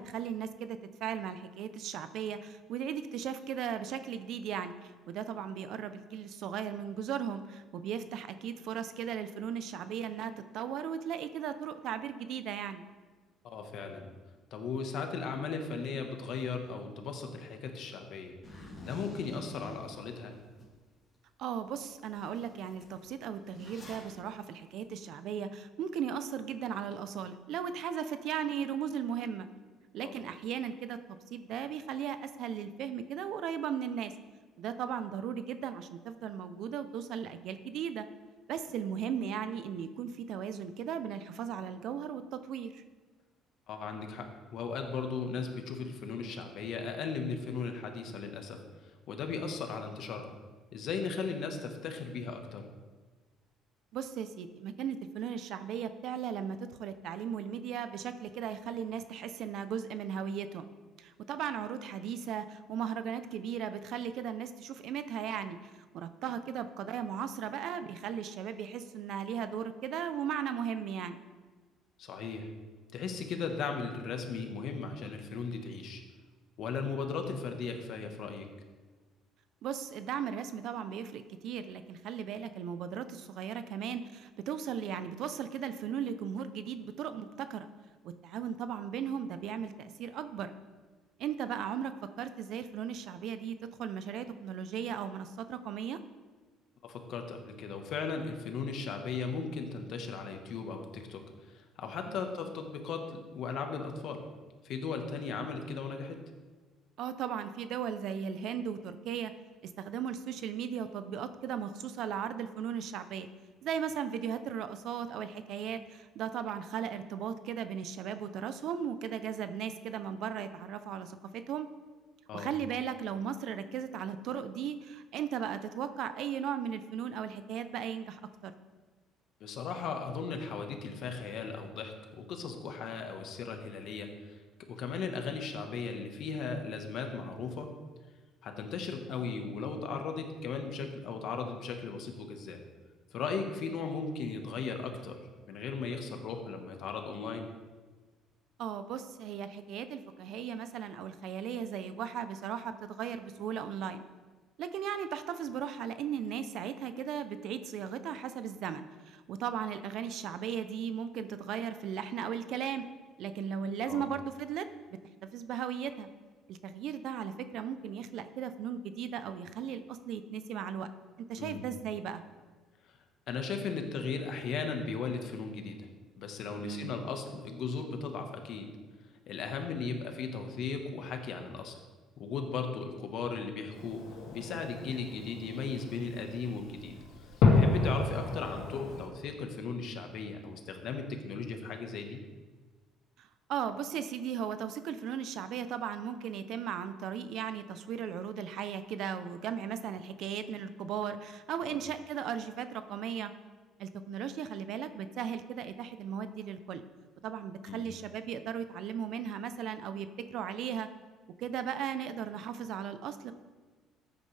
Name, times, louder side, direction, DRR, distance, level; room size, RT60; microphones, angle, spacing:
voice 1, 0.0-12.9 21.4-29.5 29.9-34.1 34.6-38.1 38.5-42.8 53.9-60.7 61.0-71.2 79.6-87.7 88.0-90.5 91.2-91.9 92.2-96.0 102.1-102.3 107.0-109.3 109.6-113.3 113.6-121.7 122.3-128.5 148.6-154.0 154.6-162.9 163.2-164.7 165.2-166.1 166.5-170.9 171.3-172.2 176.6-176.9 193.2-203.3 203.8-206.8 207.2-210.9 211.4-213.3, right 8 dB, 65° right, 11 dB, 0.6 m, -37 dB
voice 2, 13.4-14.1 14.5-18.3 18.8-20.3 30.0-30.1 43.7-48.6 49.1-50.3 50.7-52.7 72.0-72.5 72.9-76.0 76.6-78.5 96.8-101.2 101.5-104.2 104.6-106.2 122.3-122.5 129.4-134.4 134.7-137.7 138.4-142.6 143.1-145.2 145.5-147.5 163.9-164.1 171.4-171.7 172.8-173.0 173.3-175.9 176.2-178.7 179.3-181.8 182.2-184.0 184.3-186.9 187.5-192.2 201.6-201.8 207.7-207.9, left 5 dB, 60° left, 5 dB, 1.3 m, -37 dB
Zipper (clothing), 18.4-20.7 21.1-21.2 21.7-21.8 22.1-24.1, left 1 dB, 15° left, 3.7 m, -48 dB
Fireworks, 183.7-189.1, left 3 dB, 85° left, 2.7 m, -31 dB
13.5 x 8.9 x 3.4 m, 1.4 s
cardioid pair, 130°, 0 cm